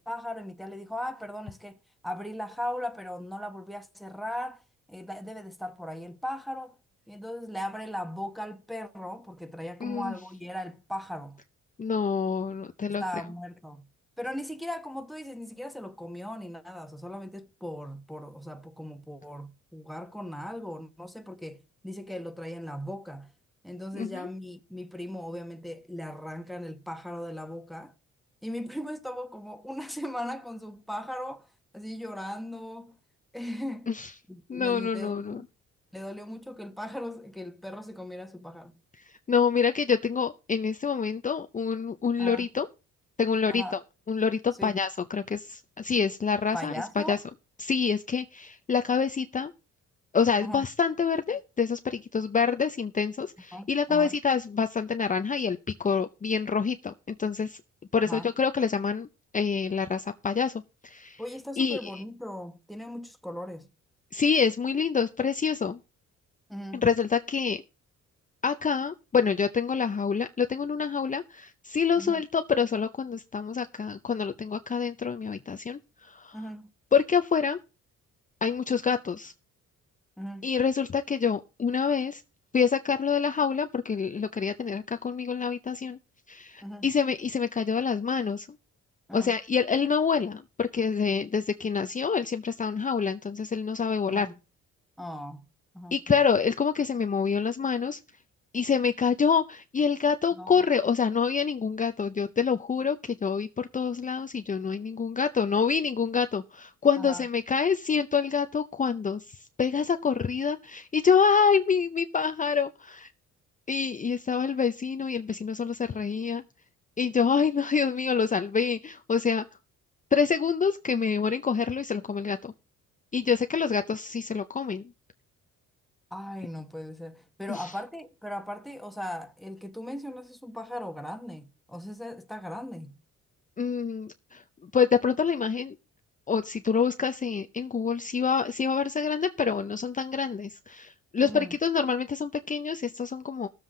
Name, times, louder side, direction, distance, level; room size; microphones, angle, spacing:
voice 1, 0.0-1.8 2.0-4.6 4.9-6.7 7.1-11.4 12.9-13.9 14.2-23.3 23.6-27.9 28.4-31.5 31.7-33.0 33.3-33.9 34.3-35.5 35.9-38.8 42.2-42.5 43.5-43.8 44.6-44.8 46.5-47.2 50.4-50.6 53.5-54.2 58.0-58.3 61.2-63.7 66.5-66.8 72.0-72.2 76.3-76.7 80.2-80.5 86.6-86.9 89.1-89.4 94.1-94.4 95.0-95.4 95.7-96.0 100.3-100.7 107.0-107.3 126.1-133.0 141.2-141.6, left 1 dB, ahead, 1.1 m, -38 dB
voice 2, 9.8-10.1 11.8-13.0 23.9-24.2 33.9-34.1 34.5-35.4 39.3-42.7 43.2-43.6 44.1-47.2 47.6-49.5 50.1-57.6 57.9-59.1 59.3-60.5 60.8-61.2 61.6-61.8 64.1-65.8 66.8-67.6 68.4-76.4 76.9-77.6 78.4-79.3 80.4-82.2 82.5-86.0 86.3-88.5 89.1-94.3 95.9-98.0 98.5-113.1 113.7-116.4 117.0-119.4 120.1-122.5 123.1-124.8 127.5-127.7 133.6-134.4 134.7-135.7 136.3-143.5, left 6 dB, 25° left, 0.6 m, -26 dB
17.5 x 7.4 x 3.8 m
cardioid pair, 90°, 30 cm